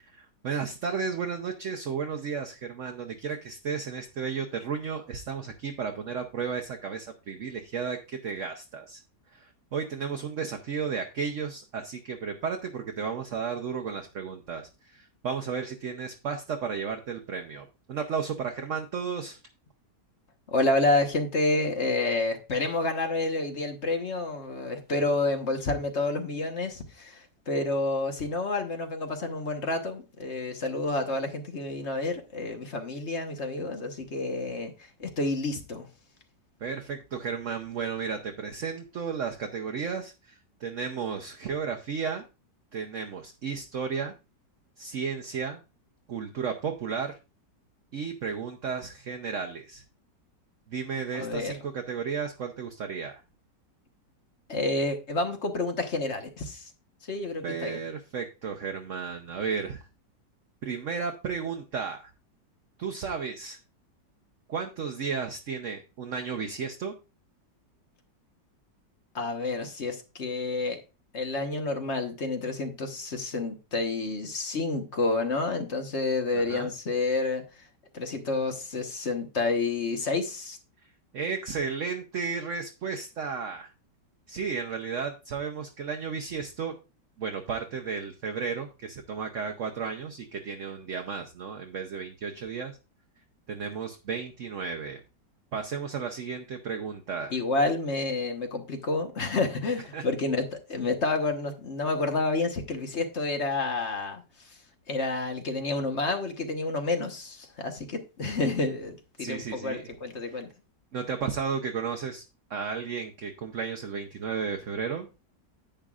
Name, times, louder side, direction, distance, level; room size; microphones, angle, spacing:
voice 1, 0.0-9.0 9.3-19.4 36.6-42.2 42.7-44.1 44.8-45.6 46.1-47.2 47.9-49.8 50.7-53.2 57.4-59.8 60.6-62.1 62.8-63.6 64.5-66.9 76.3-76.7 81.1-83.7 84.3-86.8 87.2-92.7 93.5-95.0 95.5-97.4 99.9-100.0 109.2-109.9 110.3-110.4 110.9-112.2 112.5-115.1, right 6 dB, 55° right, 1.0 m, -33 dB
voice 2, 20.5-34.7 35.0-35.9 51.1-51.5 54.5-56.7 57.1-57.8 69.1-70.8 71.1-77.4 77.9-80.6 97.3-104.2 104.9-110.5, left 2 dB, 45° left, 1.3 m, -29 dB
10.5 x 8.9 x 2.4 m
omnidirectional pair, 1.9 m